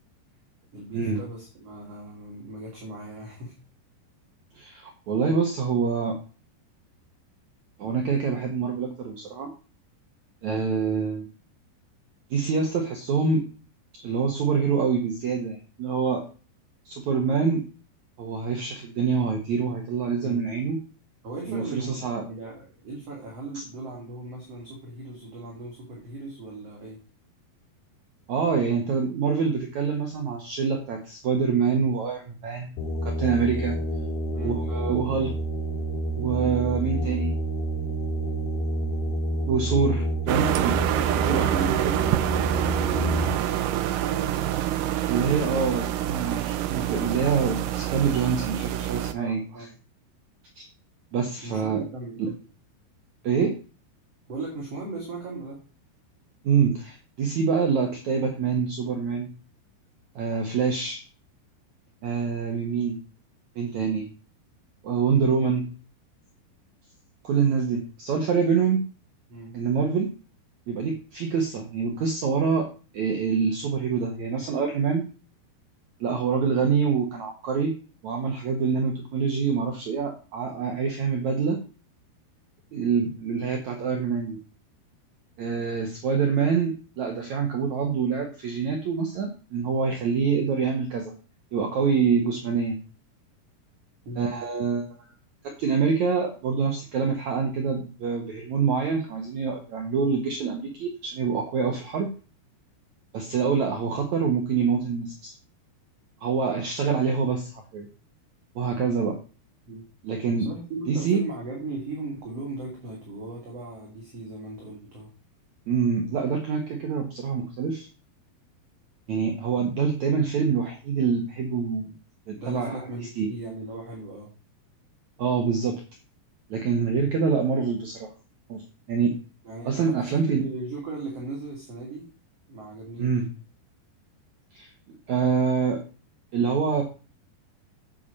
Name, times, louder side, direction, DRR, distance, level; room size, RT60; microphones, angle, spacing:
voice 1, 0.7-3.5 20.2-20.5 21.2-27.0 34.3-34.6 39.9-40.0 40.7-44.1 49.1-49.7 51.4-52.4 54.3-55.6 69.3-69.6 94.0-94.3 109.7-109.8 110.3-115.1 122.3-124.3 129.4-132.1 132.5-133.1, right 2 dB, 40° right, -2 dB, 3.3 m, -38 dB
voice 2, 4.6-6.2 7.8-9.5 10.4-11.3 12.3-13.5 14.0-16.2 16.9-17.6 18.2-20.8 21.5-22.2 23.5-23.6 28.3-32.7 33.2-33.8 34.4-35.3 36.1-37.3 39.5-40.7 41.3-41.5 45.1-49.4 50.6-50.7 51.1-51.8 52.2-52.3 53.2-53.6 56.4-59.3 60.2-61.0 62.0-63.0 63.6-64.1 64.8-65.7 67.2-68.8 69.5-70.1 70.7-75.0 76.0-77.7 78.0-81.6 82.7-84.4 85.4-91.1 91.5-92.8 94.2-94.8 95.4-102.1 103.1-105.3 106.2-107.9 108.6-109.2 110.0-110.4 110.9-111.2 115.7-117.9 119.1-121.9 122.3-123.3 125.2-125.8 126.5-128.1 128.5-129.2 129.6-130.4 133.0-133.3 134.5-134.7 135.1-135.8 136.3-136.8, right 5 dB, 60° right, 2 dB, 2.2 m, -26 dB
sound 1, 32.8-43.3, right 2 dB, 85° left, 3.8 m, -28 dB
sound 2, 40.3-49.1, right 12 dB, 80° right, 2.0 m, -26 dB
8.8 x 8.4 x 5.5 m, 0.35 s
omnidirectional pair, 4.9 m